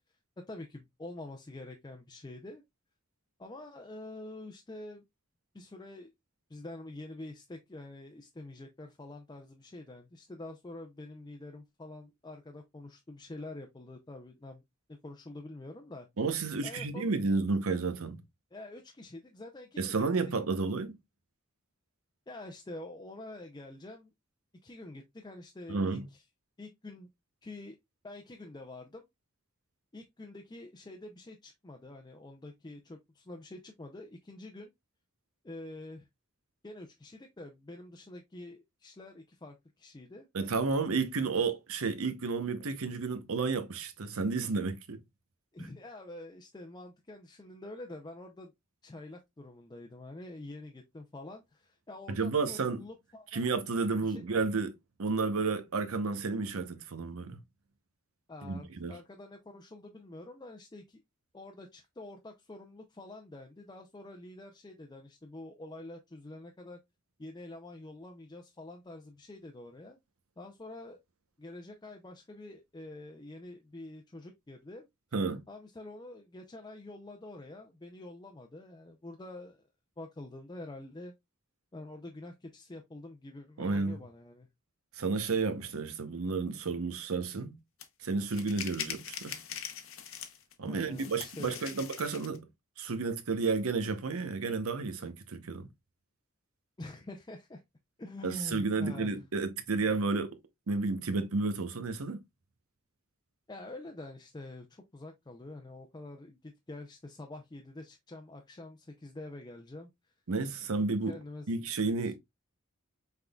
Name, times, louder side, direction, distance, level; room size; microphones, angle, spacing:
voice 1, 0.5-2.6 3.4-5.0 5.5-6.1 6.5-14.6 14.9-16.1 16.6-17.1 18.5-20.1 22.3-24.1 24.6-26.2 26.6-27.1 27.4-27.8 28.0-29.0 29.9-34.7 35.4-36.1 36.6-40.3 45.5-48.5 48.8-53.5 54.0-54.2 58.3-61.0 61.3-66.8 67.2-70.0 70.4-71.0 71.4-74.9 75.5-79.7 80.0-81.1 81.7-84.5 90.6-91.7 96.8-97.6 98.0-99.2 103.5-109.9 110.7-111.5 112.0-112.1, left 2 dB, 20° left, 0.5 m, -46 dB
voice 2, 16.2-18.2 19.8-20.9 25.7-26.1 40.3-45.0 52.1-52.8 53.3-57.4 58.4-59.0 75.1-75.4 83.6-84.0 85.0-87.6 88.0-89.4 90.6-92.5 92.8-95.7 98.2-100.4 100.7-102.2 110.3-111.2 111.5-112.1, right 4 dB, 85° right, 0.8 m, -31 dB
sound 1, 87.8-87.9 88.3-90.5 90.9-92.4, left 9 dB, 65° left, 0.8 m, -42 dB
5.7 x 3.7 x 2.2 m
head